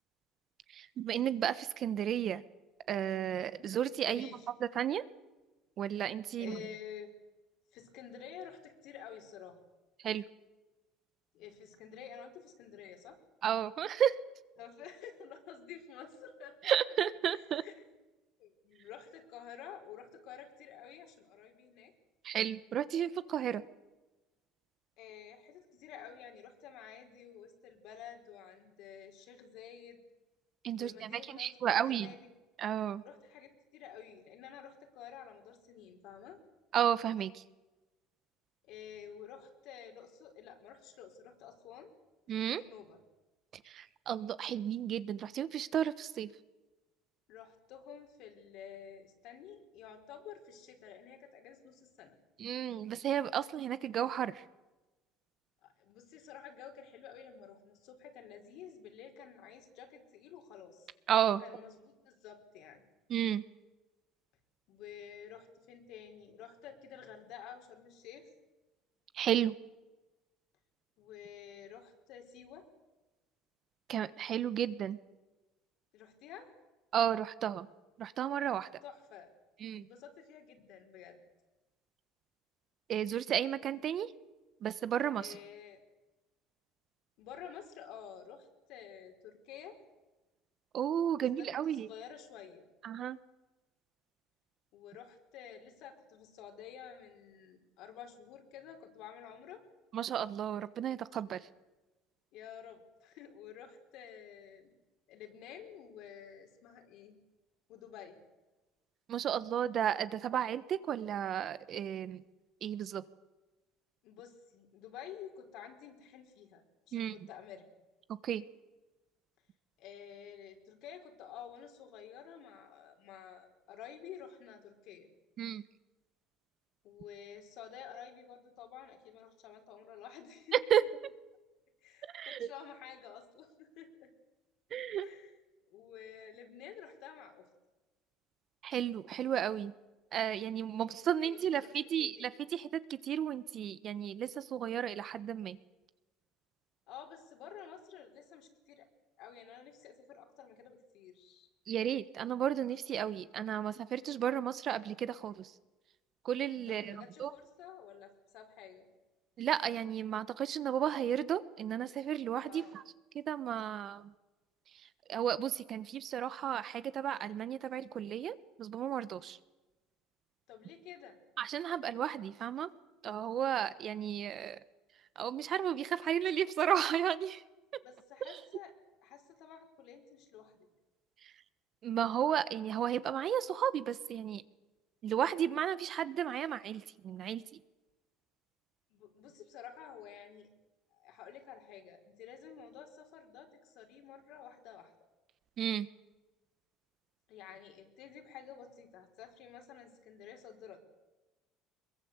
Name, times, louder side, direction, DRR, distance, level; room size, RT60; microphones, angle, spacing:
voice 1, 0.7-2.4 2.9-4.3 4.6-5.0 5.8-6.6 10.0-10.2 13.4-14.2 16.6-17.6 22.2-23.6 30.6-32.1 32.6-33.0 36.7-37.4 42.3-42.6 43.6-46.3 52.4-54.4 61.1-61.4 63.1-63.4 69.1-69.6 73.9-75.0 76.9-77.7 78.0-78.7 79.6-79.9 82.9-84.1 84.6-85.4 90.7-91.9 92.8-93.2 99.9-101.4 109.1-112.2 112.6-113.0 116.9-117.2 118.1-118.4 125.4-125.6 130.5-130.8 132.1-132.5 134.7-135.1 138.6-139.7 140.1-145.6 151.7-155.5 156.2-157.3 159.4-162.8 163.1-164.1 165.1-169.4 171.4-172.7 173.0-174.6 175.2-177.4 178.3-178.4 181.2-181.3 181.8-184.4 185.0-187.4 195.6-195.9, right 10 dB, 45° right, 15 dB, 1.2 m, -33 dB
voice 2, 4.0-4.5 6.4-7.1 7.7-9.6 11.3-13.2 14.6-16.7 17.6-17.8 18.4-21.9 25.0-30.0 30.7-32.3 33.0-36.4 38.6-41.9 42.5-43.0 47.3-52.2 55.6-60.9 61.4-62.8 64.7-68.3 71.0-72.7 75.9-76.5 78.8-79.3 79.7-81.2 85.2-85.8 87.2-89.8 91.2-92.7 94.7-99.6 102.3-104.7 105.1-107.2 107.7-108.2 114.0-117.6 119.8-125.1 126.8-130.9 131.8-134.1 135.0-135.3 135.7-137.5 140.8-140.9 141.2-141.7 142.0-142.3 146.9-148.8 149.2-151.5 156.7-158.9 162.5-162.8 170.5-171.2 177.8-178.7 179.0-180.5 188.9-190.5 190.9-194.9 197.3-200.8, left 8 dB, 70° left, 5 dB, 4.8 m, -51 dB
22.5 x 22.0 x 8.2 m, 1.1 s
cardioid pair, 115°, 0 cm